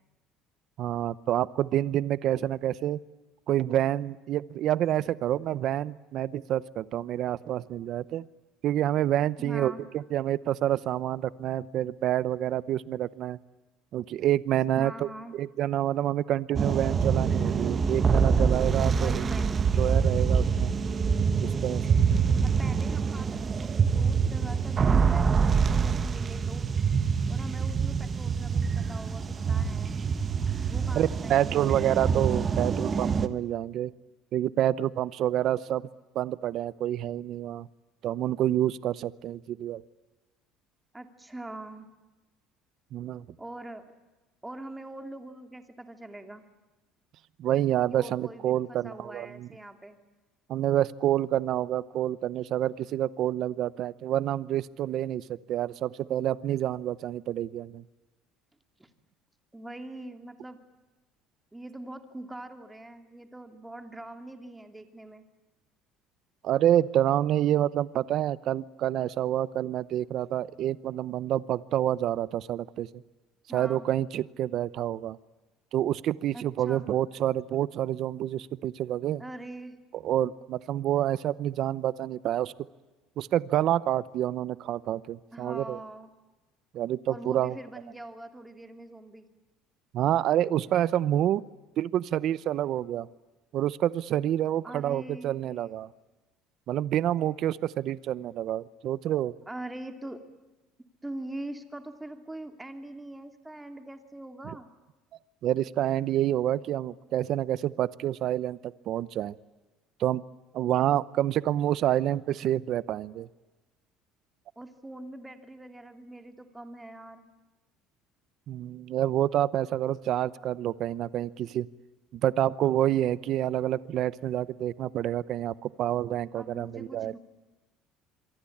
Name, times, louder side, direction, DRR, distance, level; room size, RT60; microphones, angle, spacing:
voice 1, 0.8-3.0 3.5-8.2 8.6-13.4 13.9-19.2 19.8-20.7 21.4-22.0 31.0-33.9 34.3-35.8 36.1-37.7 38.0-39.8 42.9-43.2 47.4-49.5 50.5-57.8 66.4-72.9 73.5-75.2 75.7-79.2 80.0-82.5 83.2-85.8 86.7-87.6 89.9-91.4 91.8-93.1 93.5-95.9 96.7-99.3 105.4-109.3 110.0-110.2 110.5-113.3 118.5-121.7 122.1-127.2, right 12 dB, 55° right, 18 dB, 0.8 m, -28 dB
voice 2, 9.4-9.9 14.8-15.3 18.9-19.6 22.4-26.7 27.3-29.9 30.6-31.8 40.9-41.9 43.4-43.8 44.4-46.4 47.9-50.0 58.8-58.9 59.5-60.6 61.5-65.2 73.5-73.8 76.3-76.8 79.2-79.8 85.3-86.1 87.1-89.3 94.6-95.8 99.5-100.2 101.0-104.7 114.6-117.2 126.3-127.2, right 1 dB, 10° right, 7 dB, 2.7 m, -43 dB
sound 1, 16.5-33.3, right 6 dB, 25° right, 1.4 m, -25 dB
26.5 x 23.5 x 8.7 m, 1.1 s
cardioid pair, 130°, 0 cm